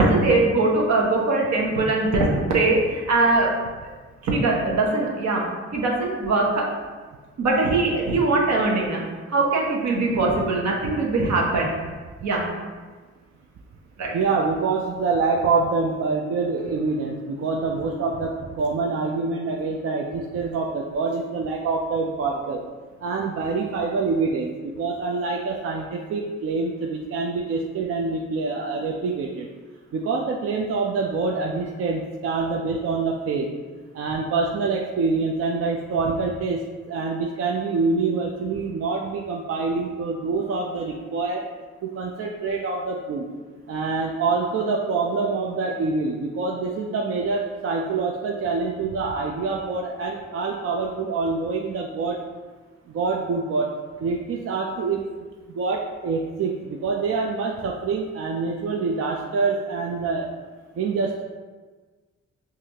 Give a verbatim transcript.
So they go to uh, go for a temple and just pray. Uh, he do- doesn't, yeah, he doesn't work, but he he want earning. How can it will be possible? Nothing will be happen. Yeah, right. Yeah, because the lack of the empirical evidence, because the most of the common argument against the existence of the God is the lack of the empirical and verifiable evidence. Because unlike a scientific claims which can be tested and repli- uh, replicated, because the claims of the God existence are the based on the faith and personal experience and the historical tests and which can be universally not be compiling to those of the required to concentrate of the proof and also the problem of the evil because this is the major psychological challenge to the idea for an all powerful all knowing the god god good god critics ask if god exists because they are much suffering and natural disasters and the injustice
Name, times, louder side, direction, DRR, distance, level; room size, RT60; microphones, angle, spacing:
voice 1, 0.0-3.5 4.2-6.7 7.4-9.0 9.3-11.7 12.2-12.4 14.0-14.1, right 2 dB, 70° right, -1 dB, 0.9 m, -21 dB
voice 2, 14.1-22.6 23.0-29.5 29.9-33.5 33.9-36.6 36.9-41.4 41.8-43.3 43.7-52.2 52.9-53.7 54.0-55.0 55.5-60.3 60.8-61.2, right 4 dB, 50° right, -1 dB, 0.4 m, -26 dB
4.7 x 2.4 x 2.8 m, 1.4 s
cardioid pair, 65°, 29 cm